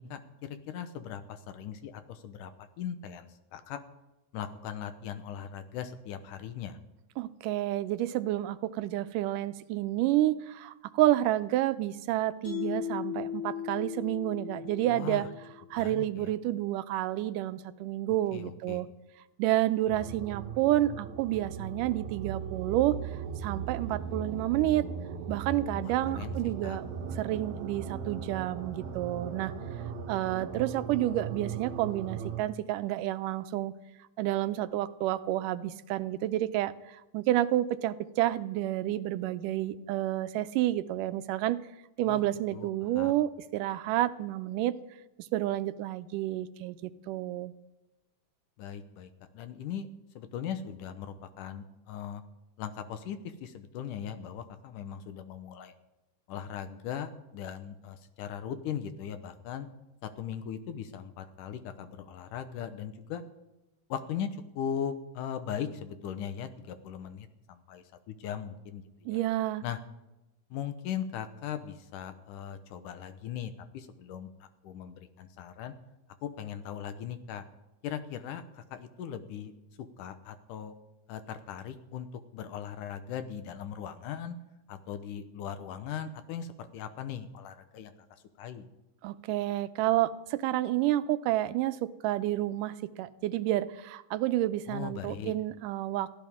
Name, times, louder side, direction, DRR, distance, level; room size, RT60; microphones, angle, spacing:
voice 1, 0.0-2.5 2.8-3.3 3.5-3.8 4.3-6.8 14.9-15.3 15.8-16.3 18.3-18.8 25.8-26.3 26.6-26.8 42.1-42.2 42.5-42.7 43.0-43.1 48.6-49.9 50.2-52.2 52.6-55.7 56.3-59.7 60.0-63.2 63.9-64.3 64.6-69.2 69.6-69.8 70.5-74.3 74.6-75.7 76.2-77.4 77.8-79.5 79.8-80.7 81.1-82.1 82.3-84.4 84.7-87.9 88.4-88.6 94.7-95.3, left 8 dB, 80° left, 9 dB, 2.5 m, -39 dB
voice 2, 7.2-15.3 15.7-18.9 19.4-24.9 25.3-26.9 27.1-29.5 30.1-33.7 34.2-41.6 42.0-44.8 45.2-47.5 69.1-69.6 89.0-96.1, right 14 dB, 90° right, 13 dB, 2.3 m, -30 dB
Mallet percussion, 12.4-15.7, left 10 dB, 55° left, 3.9 m, -37 dB
sound 1, 19.9-32.4, right 7 dB, 65° right, 2.4 m, -38 dB
23.0 x 15.5 x 3.6 m, 0.97 s
omnidirectional pair, 3.7 m